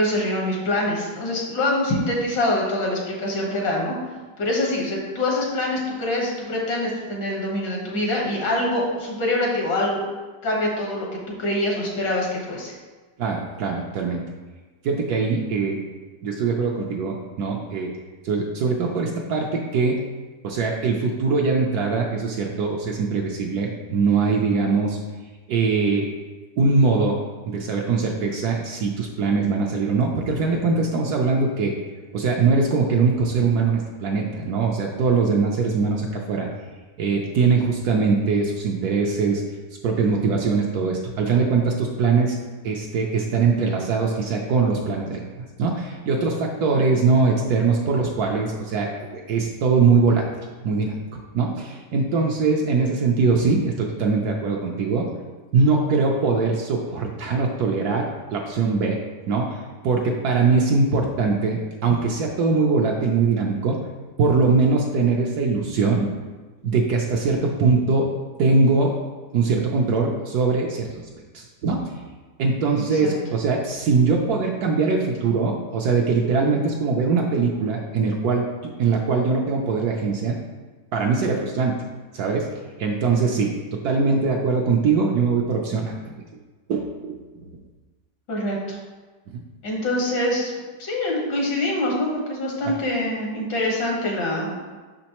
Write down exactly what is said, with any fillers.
no se rieron mis planes. Entonces, lo han sintetizado de toda la explicación que da, ¿no? Pero es así, o sea, tú haces planes, tú crees, tú pretendes tener el dominio de tu vida y algo superior a ti o algo cambia todo lo que tú creías o esperabas que fuese. Claro, claro, totalmente. Fíjate que ahí eh, yo estoy de acuerdo contigo, ¿no? Eh, sobre, sobre todo por esta parte que, o sea, el futuro ya de entrada, eso es cierto, o sea, es imprevisible, no hay, digamos, eh, un modo de saber con certeza si tus planes van a salir o no, porque al final de cuentas estamos hablando que, o sea, no eres como que el único ser humano en este planeta, ¿no? O sea, todos los demás seres humanos acá afuera eh, tienen justamente sus intereses, sus propias motivaciones, todo esto. Al final de cuentas, tus planes este, están entrelazados quizá con los planes de los demás, ¿no? Y otros factores, ¿no? Externos por los cuales, o sea, es todo muy volátil, muy dinámico, ¿no? Entonces, en ese sentido, sí, estoy totalmente de acuerdo contigo. No creo poder soportar o tolerar la opción B, ¿no? Porque para mí es importante, aunque sea todo muy volátil, muy dinámico, por lo menos tener esa ilusión de que hasta cierto punto tengo un cierto control sobre ciertos aspectos, ¿no? Entonces, o sea, sin yo poder cambiar el futuro, o sea, de que literalmente es como ver una película en, el cual, en la cual yo no tengo poder de agencia, para mí sería frustrante, ¿sabes? Entonces, sí, totalmente de acuerdo contigo, yo me voy por opción A. Correcto. Entonces, sí, coincidimos, ¿no? Porque es bastante interesante la,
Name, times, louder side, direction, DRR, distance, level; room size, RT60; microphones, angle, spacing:
voice 1, 0.0-4.0 4.4-10.0 10.4-11.1 11.4-12.7 72.8-73.1 88.3-88.8 89.6-90.5 90.8-94.5, left 1 dB, 80° left, -2 dB, 2.0 m, -24 dB
voice 2, 13.2-14.2 14.8-15.8 16.2-17.9 18.2-20.0 20.4-25.0 25.5-26.1 26.6-27.2 27.4-31.8 32.1-36.5 37.0-39.4 39.8-42.4 42.6-50.3 50.6-51.0 51.3-55.1 55.5-59.0 59.3-63.8 64.2-66.1 66.6-68.1 68.4-68.9 69.3-71.1 71.3-71.9 72.4-78.5 78.8-80.4 80.9-81.8 82.1-82.5 82.8-85.9 86.7-87.2 89.3-89.4 92.6-92.7, right 4 dB, 70° right, 0 dB, 1.0 m, -22 dB
6.2 x 5.2 x 2.9 m, 1.3 s
omnidirectional pair, 1.9 m